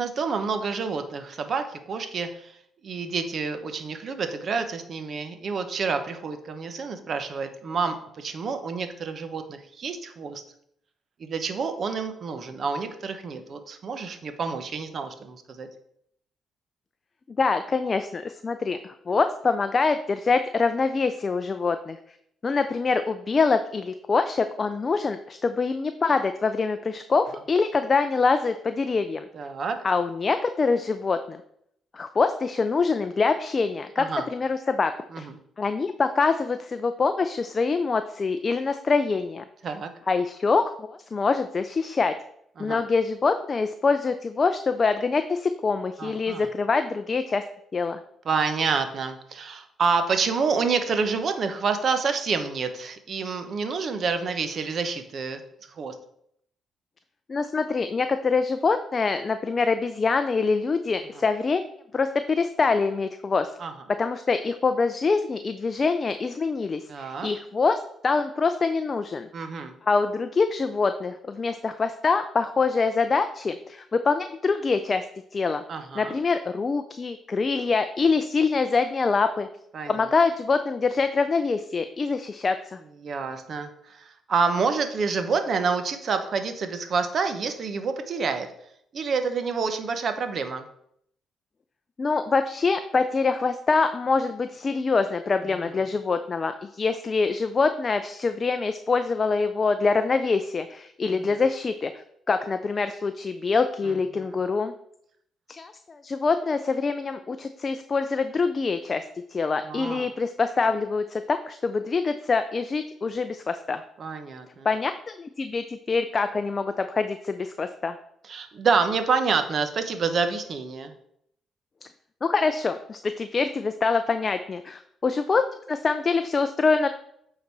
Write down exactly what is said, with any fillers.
У нас дома много животных: собаки, кошки, и дети очень их любят, играются с ними. И вот вчера приходит ко мне сын и спрашивает: «Мам, почему у некоторых животных есть хвост и для чего он им нужен, а у некоторых нет? Вот можешь мне помочь?» Я не знала, что ему сказать. Да, конечно. Смотри, хвост помогает держать равновесие у животных. Ну, например, у белок или кошек он нужен, чтобы им не падать во время прыжков или когда они лазают по деревьям. Так, А у некоторых животных хвост еще нужен им для общения, как, ага, например, у собак. мгм, Они показывают с его помощью свои эмоции или настроение. так, А еще хвост может защищать. ага, Многие животные используют его, чтобы отгонять насекомых или ага. закрывать другие части тела. Понятно. А почему у некоторых животных хвоста совсем нет? Им не нужен для равновесия или защиты хвост? Но смотри, некоторые животные, например, обезьяны или люди, Мгм. со временем просто перестали иметь хвост, Ага. потому что их образ жизни и движения изменились, и Так. хвост стал им просто не нужен. Мгм. А у других животных вместо хвоста похожие задачи выполняют другие части тела. Ага. Например, руки, крылья или сильные задние лапы Понятно. помогают животным держать равновесие и защищаться. Ясно. А может ли животное научиться обходиться без хвоста, если его потеряет? Или это для него очень большая проблема? Ну, вообще, потеря хвоста может быть серьезной проблемой для Мгм. животного, если животное все время использовало его для равновесия или для Мгм. защиты, как, например, в случае белки или Мгм. кенгуру. Часто животные со временем учатся использовать другие части тела или А, приспосабливаются так, чтобы двигаться и жить уже без хвоста. понятно. Понятно ли тебе теперь, как они могут обходиться без хвоста? Да, мне понятно. Спасибо за объяснение. Ну хорошо, что теперь тебе стало понятнее. У животных на самом деле все устроено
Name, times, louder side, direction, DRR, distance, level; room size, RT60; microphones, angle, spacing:
voice 1, 0.0-2.6 2.8-10.4 11.2-15.7 29.3-29.8 34.0-34.3 35.1-35.4 39.6-39.9 42.6-42.8 46.0-46.5 48.2-55.4 55.7-56.0 61.2-61.3 63.6-63.7 66.9-67.3 69.3-69.7 75.7-76.2 79.7-80.0 83.0-88.5 88.9-90.7 95.6-95.7 101.2-101.4 103.9-104.4 109.6-110.1 114.0-114.7 118.2-120.9, right 5 dB, 50° right, 8 dB, 0.9 m, -28 dB
voice 2, 17.4-22.0 22.4-29.2 29.8-31.4 31.9-34.9 35.2-35.3 35.6-39.4 40.1-42.1 42.6-47.4 47.7-48.0 57.3-61.6 61.9-63.5 64.0-69.3 69.8-75.0 75.3-75.6 75.9-79.5 79.9-82.8 92.0-101.9 102.3-104.7 105.5-109.0 109.3-113.8 114.6-118.0 122.2-125.4 125.7-126.9, left 4 dB, 35° left, 9 dB, 0.4 m, -25 dB
8.3 x 3.9 x 4.6 m, 0.71 s
cardioid pair, 90°, 0 cm